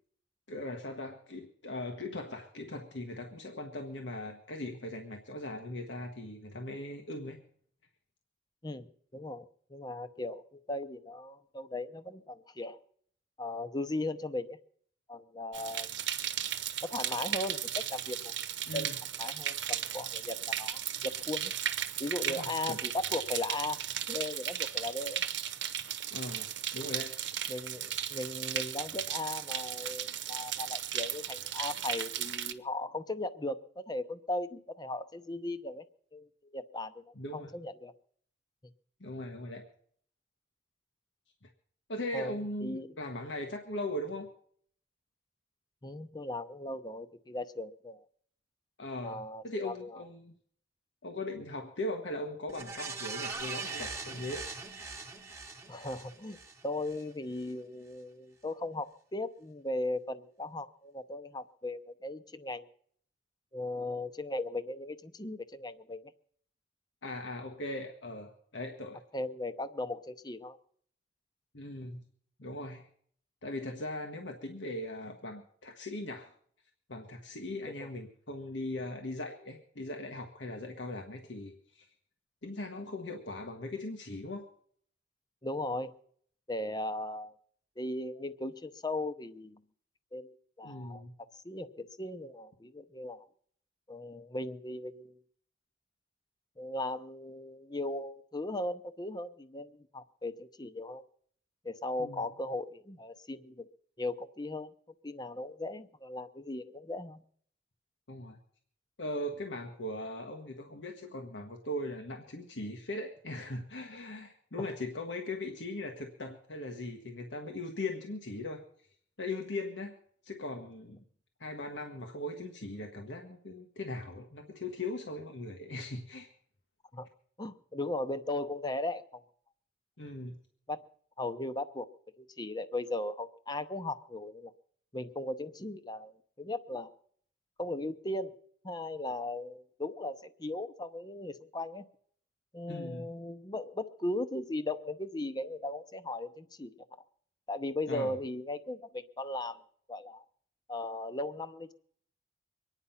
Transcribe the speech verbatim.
Gọi là sao ta, kỹ, ờ, kỹ thuật à, kỹ thuật thì người ta cũng sẽ quan tâm, nhưng mà cái gì cũng phải rành mạch rõ ràng với người ta thì người ta mới ưng ấy. Ừ, đúng rồi, nhưng mà kiểu phương Tây thì nó đâu đấy nó vẫn còn kiểu uh, du di hơn cho mình ấy, còn uh, nó thoải mái hơn cái cách làm việc này. Đây nó thoải mái hơn, còn của người Nhật là nó dập khuôn ấy. Ví dụ như A thì bắt buộc phải là A, B thì bắt buộc phải là B ấy. Ừ, đúng rồi đấy. mình mình mình đang viết A mà mà, mà lại kiểu như thành A phẩy thì họ không chấp nhận được. Có thể phương Tây thì có thể họ sẽ du di được ấy, nhưng Nhật Bản thì nó Đúng không rồi, chấp nhận được. Ừ. đúng rồi, đúng rồi đấy. Có thế Ờ, ông thì làm mảng này chắc cũng lâu rồi đúng không? ừ, tôi làm cũng lâu rồi, từ khi ra trường rồi. Ờ, Ờ, thế thì ông năm ờ, ông ông có định học tiếp không, hay là ông có bằng cao học rồi nhỉ? Tôi lắm nhỉ, tôi nhớ. tôi thì tôi không học tiếp về phần cao học, nhưng mà tôi học về mấy cái chuyên ngành. Ờ, chuyên ngành của mình ấy, những cái chứng chỉ về chuyên ngành của mình ấy, À à, ok. Ờ đấy tội. học thêm về các đầu mục chứng chỉ thôi. Ừ, đúng rồi. Tại vì thật ra nếu mà tính về à, bằng thạc sĩ nhỉ, bằng thạc sĩ anh Đúng em rồi. mình không đi à, đi dạy ấy, đi dạy đại học hay là dạy cao đẳng ấy thì tính ra nó cũng không hiệu quả bằng mấy cái chứng chỉ đúng không? Đúng rồi, để ờ, đi nghiên cứu chuyên sâu thì nên là Ừ. thạc sĩ hoặc tiến sĩ, nhưng mà ví dụ như là ừ, mình thì mình làm nhiều thứ hơn, các thứ hơn thì nên học về chứng chỉ nhiều hơn, để Ừ. sau có cơ hội ờ, xin được nhiều công ty hơn, công ty nào nó cũng dễ, hoặc là làm cái gì nó cũng dễ hơn. Đúng rồi. Ờ, cái mảng của ông thì tôi không biết, chứ còn mảng của tôi là nặng chứng chỉ phết đấy. Đúng là chỉ có mấy cái vị trí như là thực tập hay là gì thì người ta mới ưu tiên chứng chỉ thôi, là ưu tiên nhá, chứ còn hai ba năm mà không có cái chứng chỉ là cảm giác nó cứ thế nào ấy, nó cứ thiếu thiếu so với mọi người ấy. Đúng rồi, bên tôi cũng thế đấy, không Ừ, bắt, hầu như bắt buộc phải chứng chỉ. Tại bây giờ hầu ai cũng học rồi, nên là mình không có chứng chỉ là thứ nhất là không được ưu tiên, hai là đúng là sẽ thiếu so với những người xung quanh ấy. ừ, Ừm, bất, bất cứ thứ gì động đến cái gì cái người ta cũng sẽ hỏi đến chứng chỉ chẳng hạn. Tại vì bây giờ ờ, thì ngay cả mình còn làm gọi là ờ, lâu năm đi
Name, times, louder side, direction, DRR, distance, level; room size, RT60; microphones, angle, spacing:
voice 1, 0.5-7.4 18.7-19.0 22.3-22.8 26.1-27.1 37.1-37.5 39.0-39.7 41.9-44.3 48.8-50.3 51.0-54.4 67.0-69.0 71.5-72.0 72.4-72.9 73.4-76.3 76.9-81.9 82.4-84.5 90.6-91.1 102.0-102.2 108.1-108.4 109.0-118.6 119.2-120.0 120.2-121.0 121.4-126.3 130.0-130.4 142.7-143.1 147.9-148.1, left 1 dB, 85° left, 2 dB, 1.5 m, -39 dB
voice 2, 9.1-12.8 13.4-14.6 15.1-15.9 16.8-18.3 18.7-18.9 19.2-21.5 22.0-25.2 27.5-35.8 36.1-36.3 36.5-37.0 37.3-37.9 42.1-42.9 45.8-48.0 49.0-50.0 55.7-56.4 56.6-62.7 63.5-66.0 69.1-70.6 77.7-77.9 85.4-85.9 86.5-87.3 87.8-89.6 90.1-91.0 91.4-93.3 93.9-95.1 96.6-101.0 101.6-103.7 104.0-104.7 105.0-107.2 114.6-114.7 126.9-127.1 127.4-129.2 130.7-130.8 131.2-131.9 132.2-134.5 134.9-136.9 137.6-138.4 138.6-141.8 142.5-146.7 147.5-149.6 149.9-150.2 150.7-151.7, left 2 dB, 25° left, 11 dB, 0.8 m, -37 dB
sound 1, 15.5-32.5, right 10 dB, 85° right, 0.9 m, -36 dB
Echoes Of Eternity, 52.5-57.0 57.4-57.5, right 4 dB, 15° right, 1.1 m, -41 dB
24.0 x 9.8 x 5.7 m, 0.62 s
head